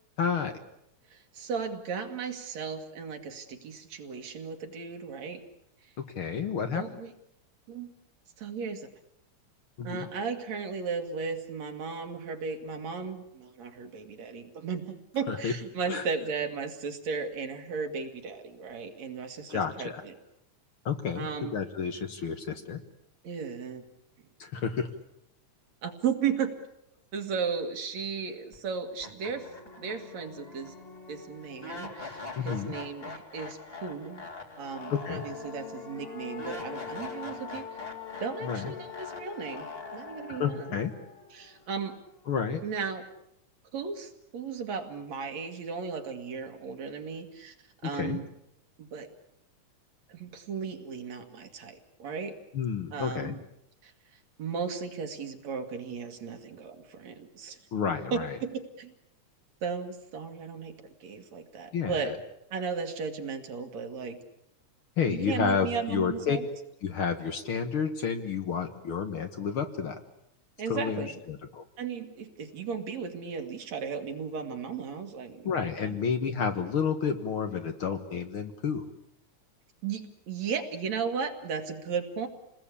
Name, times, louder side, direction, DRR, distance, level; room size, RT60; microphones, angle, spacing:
voice 1, 0.2-0.5 6.0-6.8 9.8-10.1 15.3-15.5 15.9-16.0 19.5-20.0 20.9-22.8 24.4-24.9 32.4-32.7 34.9-35.2 38.4-38.7 40.3-40.9 42.3-42.6 48.0-48.2 52.5-53.4 57.7-58.3 61.7-62.1 65.0-66.4 66.8-70.0 70.7-71.6 75.4-78.8, left 6 dB, 55° left, 8 dB, 1.8 m, -30 dB
voice 2, 1.1-5.4 6.7-7.1 7.7-7.9 8.4-8.9 9.8-20.2 21.1-21.6 23.2-23.8 25.8-26.5 27.1-29.5 29.8-30.7 31.1-34.3 34.6-37.7 38.2-40.8 41.3-42.0 42.6-43.1 43.7-47.5 47.8-48.3 48.8-49.1 50.1-52.4 52.9-53.4 53.8-53.9 54.4-57.6 58.1-58.9 59.6-62.1 62.5-64.2 65.1-66.5 70.6-71.2 71.8-76.0 79.8-82.3, right 6 dB, 65° right, 5 dB, 3.1 m, -35 dB
sound 1, 28.5-28.6 29.0-42.1, left 4 dB, 20° left, 2.2 m, -42 dB
28.5 x 20.0 x 8.5 m, 0.81 s
omnidirectional pair, 3.4 m